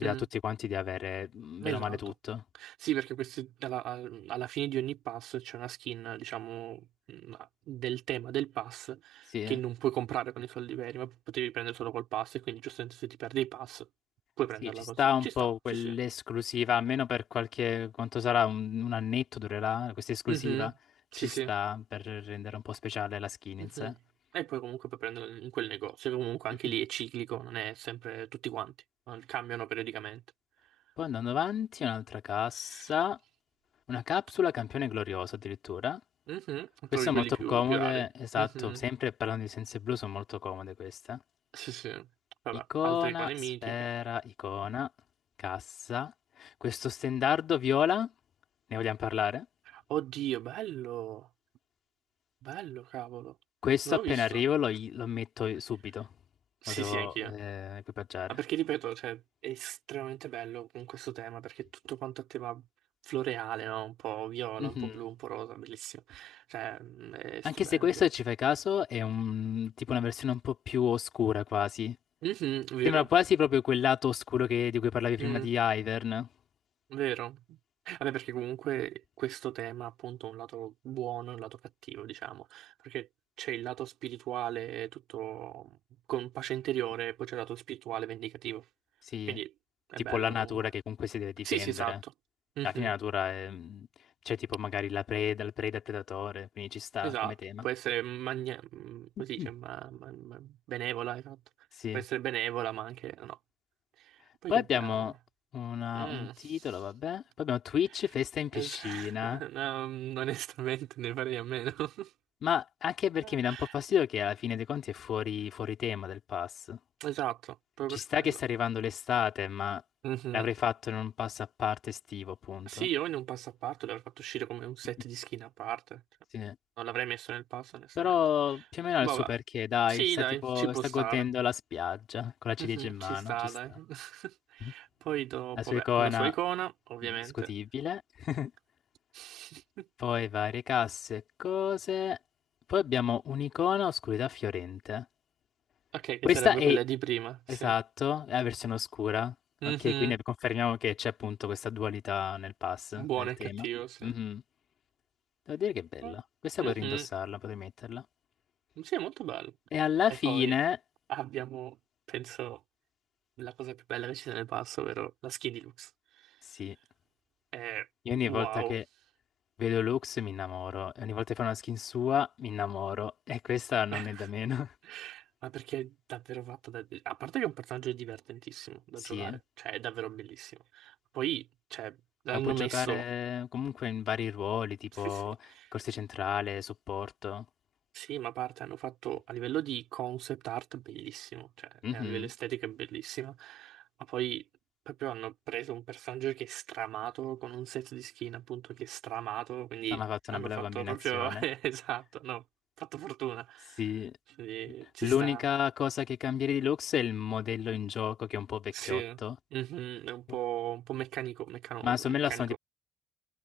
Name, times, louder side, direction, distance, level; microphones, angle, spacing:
voice 1, 0.4-2.4 9.3-9.6 14.6-14.7 15.0-20.7 21.2-23.9 31.0-33.2 33.9-36.0 36.9-41.2 42.7-43.3 43.6-44.9 45.4-46.1 46.4-48.1 48.7-49.5 53.6-56.1 56.7-58.4 64.6-65.0 67.4-72.0 72.8-76.3 89.1-89.4 90.1-92.0 92.6-93.9 94.3-97.6 99.2-99.5 101.8-102.0 104.5-105.1 105.5-109.4 112.4-116.8 117.9-119.8 120.3-122.9 126.3-126.5 128.0-130.0 130.4-133.5 135.6-136.3 137.0-137.2 137.5-138.5 140.0-142.2 142.7-145.0 146.2-146.8 147.5-149.3 149.8-153.7 154.0-154.4 155.5-158.0 159.7-160.8 166.5-166.8 168.1-168.8 169.6-174.7 179.0-179.4 182.4-185.4 185.7-187.5 191.8-192.3 199.9-201.4 203.8-204.1 205.0-209.4 211.8-212.6, left 9 dB, 65° left, 4.2 m, -31 dB
voice 2, 1.6-2.0 2.5-13.9 14.4-15.3 15.7-15.9 20.3-20.7 21.1-21.5 23.6-24.0 24.3-28.7 29.1-30.2 32.7-32.9 36.3-38.1 38.4-38.8 41.5-42.1 42.5-43.9 49.9-51.3 52.4-53.4 53.9-54.4 56.6-57.3 58.3-62.6 63.1-68.0 72.2-73.1 75.2-75.5 76.9-77.6 77.9-83.1 83.4-85.8 86.1-88.6 89.3-89.5 89.9-90.6 91.4-92.1 92.6-92.9 97.0-97.3 97.6-101.4 101.9-103.4 104.0-105.0 105.9-106.7 108.5-112.1 113.2-113.7 117.0-118.4 120.0-120.5 122.7-126.0 126.8-128.1 129.0-129.3 129.9-131.3 132.6-137.5 139.1-139.9 145.9-147.7 149.6-150.2 153.0-154.1 156.0-156.2 156.6-157.1 158.8-159.5 160.2-160.5 161.1-161.8 162.1-162.6 163.4-165.9 166.3-166.4 167.5-167.9 168.1-168.8 173.9-174.3 174.8-182.0 182.2-183.0 185.0-185.2 185.5-185.7 187.9-194.4 194.9-200.0 200.3-202.4 202.8-203.8 204.4-205.4 208.7-209.2 209.5-212.6, right 13 dB, 85° right, 5.3 m, -36 dB
cardioid pair, 90°, 0 cm